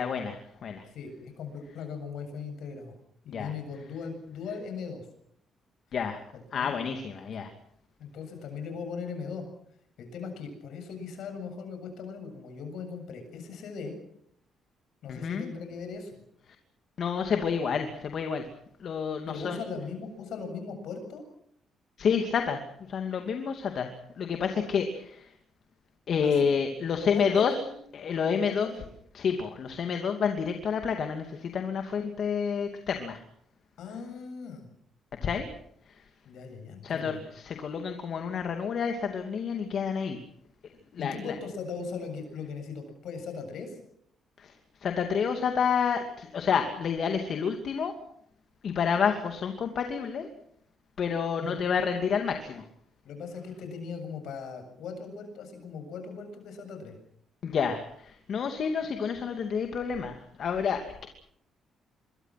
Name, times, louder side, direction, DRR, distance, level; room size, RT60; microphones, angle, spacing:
voice 1, 0.0-0.9 3.3-3.5 5.9-6.2 6.5-7.5 15.1-15.5 17.0-18.5 18.8-19.6 22.0-25.3 26.1-27.6 27.9-28.7 29.1-33.2 35.2-35.5 35.9-36.0 36.8-40.2 40.9-41.4 44.4-47.9 48.6-50.3 51.0-52.7 57.4-61.1, left 6 dB, 60° left, 5 dB, 2.6 m, -29 dB
voice 2, 0.9-2.9 3.2-5.1 6.5-6.7 8.0-9.4 10.0-13.9 15.0-16.2 19.3-21.2 26.2-26.3 27.0-27.8 28.3-28.9 33.8-34.7 36.3-37.2 41.0-43.8 51.4-51.6 53.0-57.0, left 5 dB, 75° left, 7 dB, 7.6 m, -39 dB
26.0 x 23.0 x 6.0 m, 0.67 s
cardioid pair, 90°, 0 cm